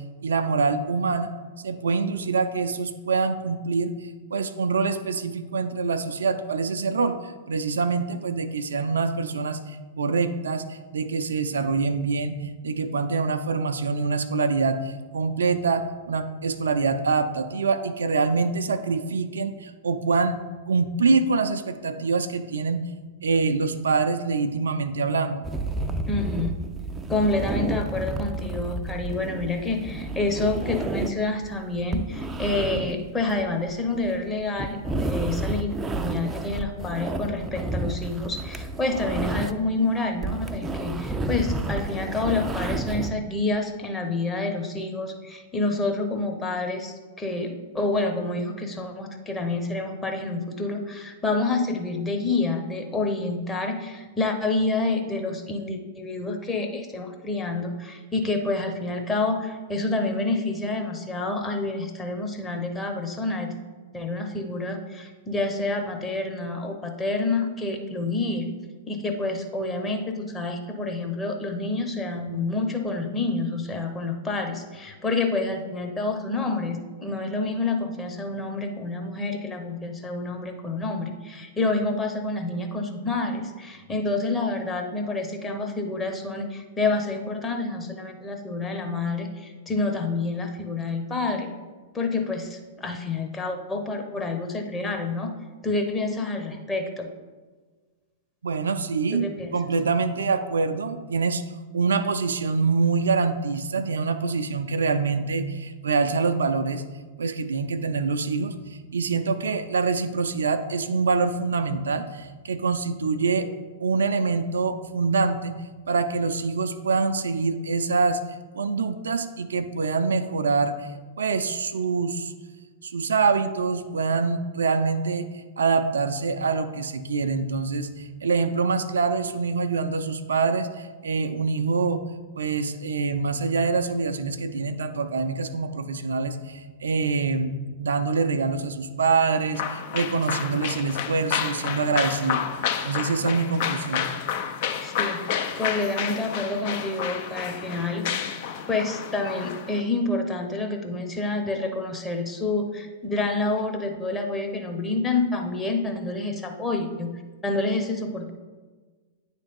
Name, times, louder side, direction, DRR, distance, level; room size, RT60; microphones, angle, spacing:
voice 1, 0.2-1.3 1.6-3.9 4.3-20.3 20.7-22.8 23.2-25.4 98.4-99.3 99.5-101.4 101.7-106.8 107.2-108.5 108.9-113.5 113.8-115.6 115.9-118.2 118.5-120.9 121.2-122.3 122.8-125.3 125.6-132.0 132.4-137.5 137.8-142.4 142.8-144.1, right 4 dB, 75° right, 9 dB, 0.4 m, -25 dB
sound 1, 25.4-39.8 40.1-43.1, right 2 dB, 15° right, 0.4 m, -31 dB
voice 2, 26.1-26.5 27.1-63.5 63.9-68.5 68.9-91.5 91.9-95.4 95.6-97.1 99.1-99.5 144.8-148.3 148.7-157.1 157.4-158.3, left 3 dB, 15° left, 3 dB, 0.9 m, -28 dB
sound 2, 139.5-149.8, left 8 dB, 55° left, 0.5 m, -30 dB
9.1 x 3.3 x 4.3 m, 1.4 s
figure-of-eight pair, 100°, 0 cm